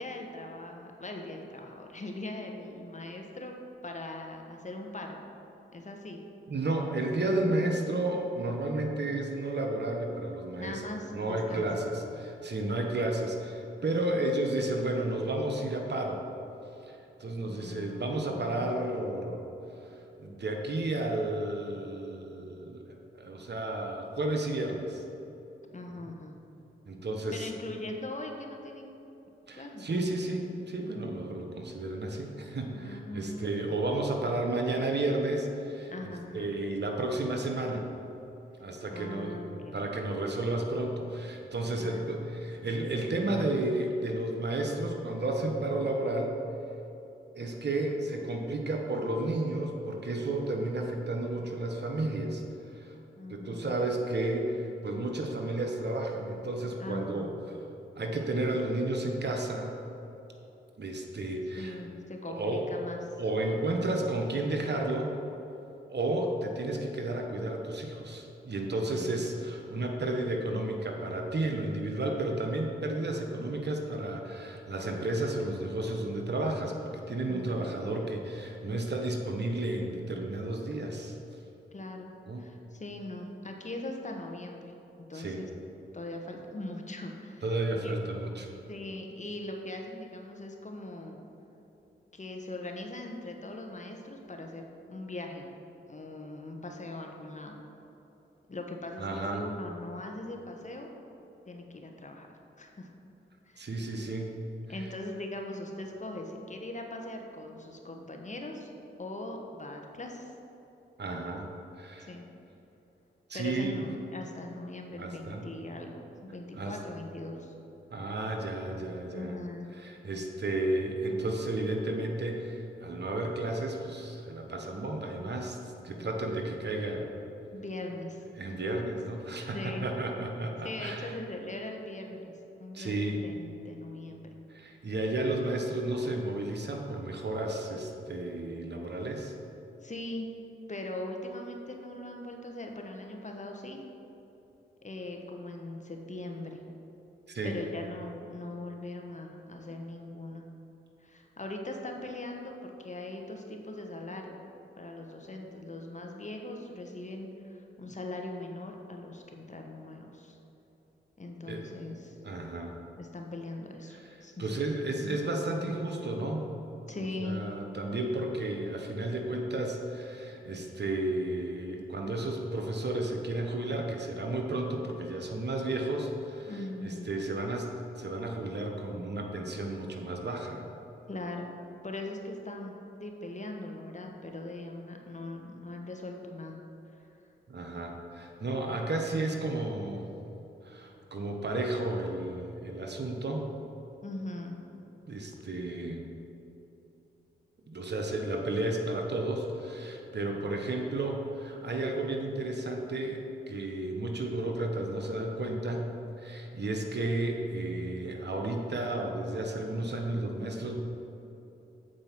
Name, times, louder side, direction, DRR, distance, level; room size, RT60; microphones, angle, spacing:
voice 1, 0.0-3.5 3.8-5.2 5.7-6.2 10.6-12.0 17.5-18.7 25.7-26.4 27.3-28.9 29.6-29.9 32.7-33.6 35.9-36.6 38.9-39.9 41.8-42.1 53.2-53.7 56.8-57.4 61.6-63.2 68.9-69.3 77.2-77.9 81.7-82.1 82.4-84.7 85.1-85.5 85.9-87.4 87.8-88.0 88.7-91.2 92.1-95.5 95.9-97.6 98.5-100.9 101.5-102.3 102.6-102.9 103.5-103.7 104.7-108.7 109.0-110.3 112.0-112.2 113.3-117.5 119.1-119.7 127.5-128.2 129.5-129.8 130.6-132.3 132.6-134.3 139.8-140.3 140.7-143.8 144.8-146.6 147.4-150.4 151.0-154.4 154.8-160.4 161.2-162.2 163.0-164.5 166.9-167.4 176.4-177.1 181.1-181.5 181.8-186.6 186.9-187.1 194.0-194.6, left 2 dB, 35° left, 2 dB, 1.1 m, -40 dB
voice 2, 6.5-10.8 11.1-16.2 16.9-19.4 19.8-25.0 26.9-27.5 29.5-35.9 36.3-37.9 38.6-46.3 47.3-52.4 52.7-52.9 53.3-57.3 58.0-59.8 60.8-61.8 62.3-62.7 63.2-65.2 65.9-81.2 82.3-82.4 85.1-85.4 87.4-88.5 99.0-99.4 103.6-104.3 111.0-111.5 111.8-112.1 113.3-113.8 115.0-115.5 116.5-116.7 117.9-119.4 119.8-125.6 125.8-127.1 128.3-131.1 132.7-133.2 134.5-139.3 147.3-147.5 161.5-161.6 162.2-162.8 163.9-164.0 164.4-166.4 167.2-176.5 176.8-180.6 187.5-190.1 190.6-193.4 195.1-196.0 197.7-205.9 206.2-210.8, right 2 dB, 55° right, 2 dB, 1.1 m, -32 dB
7.8 x 4.5 x 5.9 m, 3.0 s
supercardioid pair, 40°, 21 cm